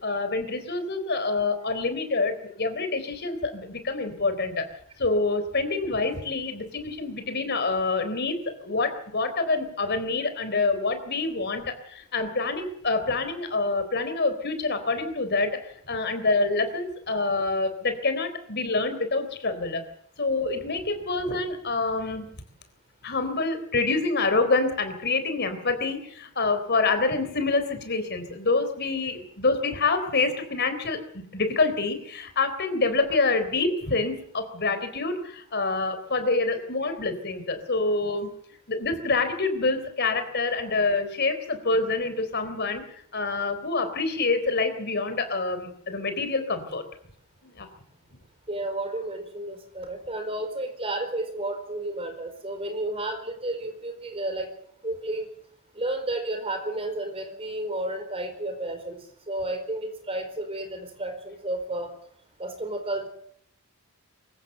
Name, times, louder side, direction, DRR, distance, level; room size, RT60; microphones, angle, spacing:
voice 1, 0.0-4.6 5.0-15.6 15.9-19.8 20.2-22.4 23.0-38.3 38.7-42.8 43.1-46.8 47.4-47.7, left 3 dB, 50° left, 9 dB, 3.8 m, -26 dB
voice 2, 48.5-54.5 54.8-55.3 55.7-59.0 59.3-61.9 62.4-63.1, right 1 dB, 25° right, 7 dB, 4.6 m, -32 dB
24.5 x 15.0 x 7.9 m, 0.66 s
head